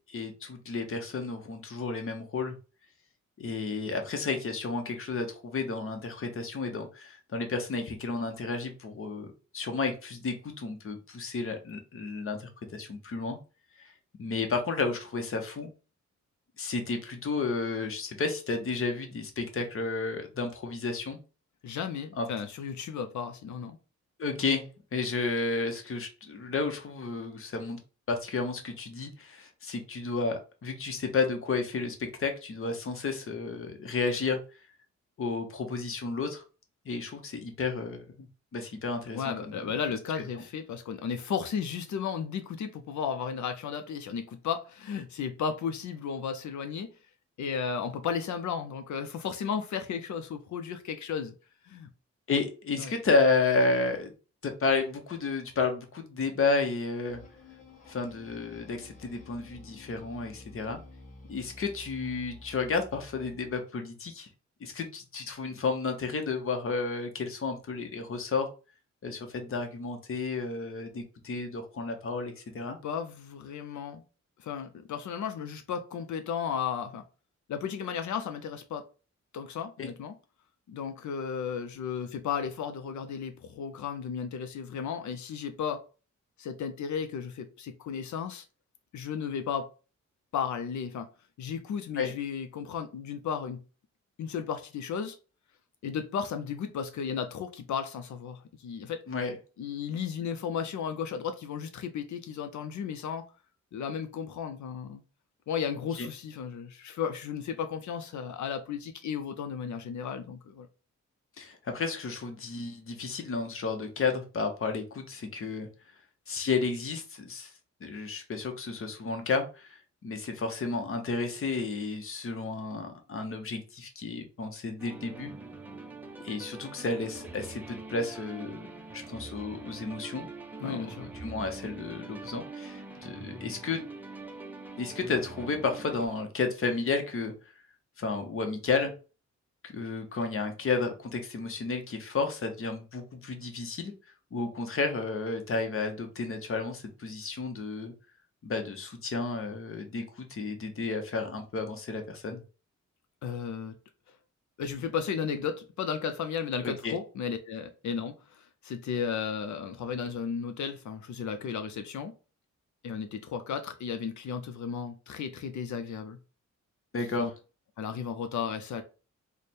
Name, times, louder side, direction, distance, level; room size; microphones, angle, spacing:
voice 1, 0.1-2.5 3.4-13.4 14.2-15.7 16.6-21.2 22.2-22.3 24.2-24.6 24.9-27.8 28.1-34.4 35.2-36.4 36.8-38.3 38.5-39.7 40.2-40.3 52.3-54.1 54.4-57.2 57.9-60.8 61.3-64.3 64.6-68.5 69.0-72.8 79.8-79.9 92.0-92.1 99.1-99.4 106.0-106.1 111.4-115.7 116.3-117.5 117.8-125.3 126.2-128.7 128.9-130.3 130.6-133.8 134.8-137.3 138.0-138.9 139.6-143.9 144.3-147.9 148.4-152.4 156.6-156.9 166.9-167.3, left 4 dB, 50° left, 0.8 m, -32 dB
voice 2, 21.6-23.8 39.1-46.9 47.4-51.3 51.6-51.9 52.3-52.4 52.8-52.9 72.8-74.0 74.4-77.0 77.5-78.9 79.3-80.1 80.7-85.8 86.4-88.5 88.9-89.7 90.3-91.1 91.4-93.6 94.2-95.2 95.8-99.0 99.6-103.3 103.7-105.0 105.5-110.7 130.6-131.1 153.2-153.7 154.6-162.1 162.8-166.2 167.2-167.3 167.8-168.8, left 7 dB, 80° left, 0.5 m, -34 dB
sound 1, 57.1-63.6, left 2 dB, 25° left, 1.1 m, -51 dB
sound 2, 124.8-136.1, right 3 dB, 5° right, 0.5 m, -44 dB
3.3 x 2.1 x 4.2 m
wide cardioid pair, 150°, 29 cm